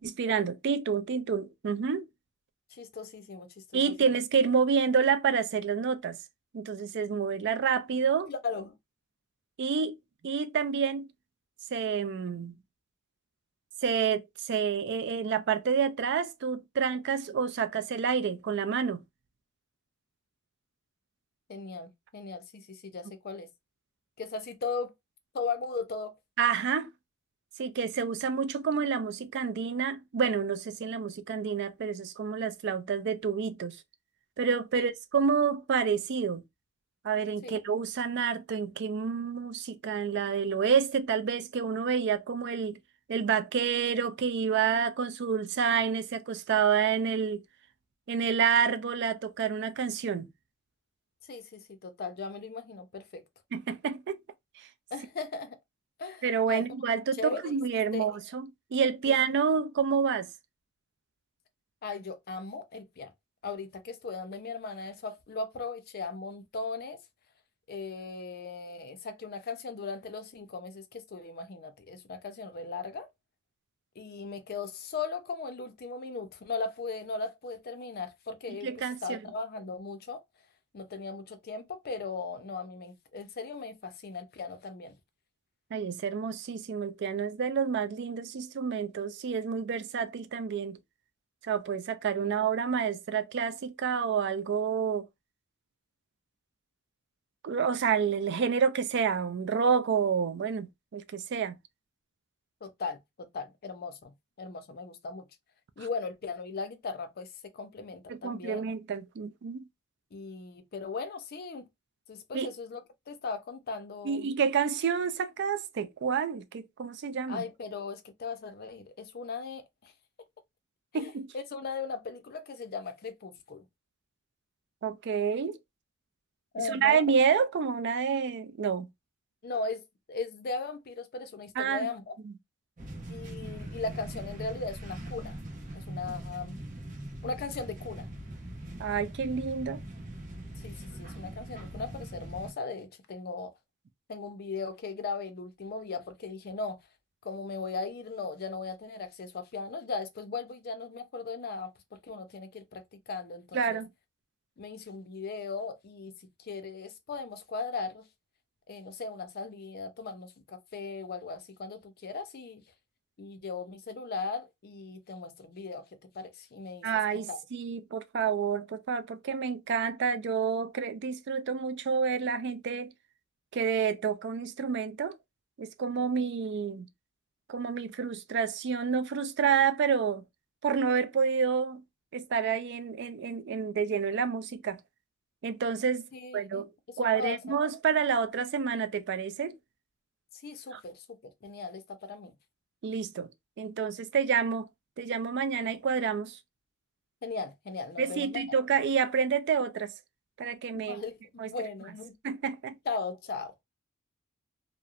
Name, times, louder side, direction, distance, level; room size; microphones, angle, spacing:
voice 1, 0.0-2.0 3.7-6.2 6.5-8.3 9.6-9.9 10.2-11.1 11.7-12.6 13.8-19.0 26.4-26.9 27.6-33.8 34.4-36.4 37.0-42.8 43.1-47.4 48.1-50.3 53.5-54.2 56.2-60.3 78.6-79.2 85.7-90.8 91.4-95.1 97.4-101.6 108.1-109.7 112.3-112.5 114.0-117.4 120.9-121.3 124.8-125.6 126.7-128.9 131.6-131.9 132.2-132.3 138.8-139.8 153.5-153.9 166.8-172.9 173.5-175.2 175.6-176.9 177.5-180.2 180.6-181.8 182.1-184.8 185.4-186.0 186.3-186.7 187.0-189.5 190.7-190.8 192.8-193.3 193.6-194.7 195.0-196.4 198.0-199.9 200.4-201.0 201.4-201.5 202.2-202.7, right 6 dB, 55° right, 0.3 m, -28 dB
voice 2, 2.7-3.5 3.7-4.1 8.3-8.8 21.5-23.5 24.2-24.9 25.3-26.1 34.7-34.9 37.4-37.6 51.3-53.2 54.9-55.6 56.0-56.6 57.1-58.1 59.1-59.2 61.8-63.1 63.4-67.0 67.7-73.1 74.0-78.7 79.0-80.2 80.7-84.9 92.2-92.3 102.6-105.2 105.8-107.3 107.5-108.6 110.1-111.7 112.1-114.3 117.3-119.9 120.9-121.1 121.3-123.6 126.5-127.0 129.4-129.8 130.1-132.1 133.1-135.4 135.7-136.6 137.2-138.1 140.6-143.5 144.1-146.8 147.2-151.7 152.0-153.8 154.6-156.1 156.4-158.0 158.7-162.6 163.2-165.8 166.2-166.9 167.3-167.4 186.1-187.4 190.4-191.0 191.4-192.3 197.2-198.5 200.7-202.1 202.9-203.5, left 4 dB, 45° left, 0.5 m, -37 dB
sound 1, 132.8-142.5, right 1 dB, 40° right, 0.8 m, -42 dB
2.8 x 2.0 x 2.4 m
head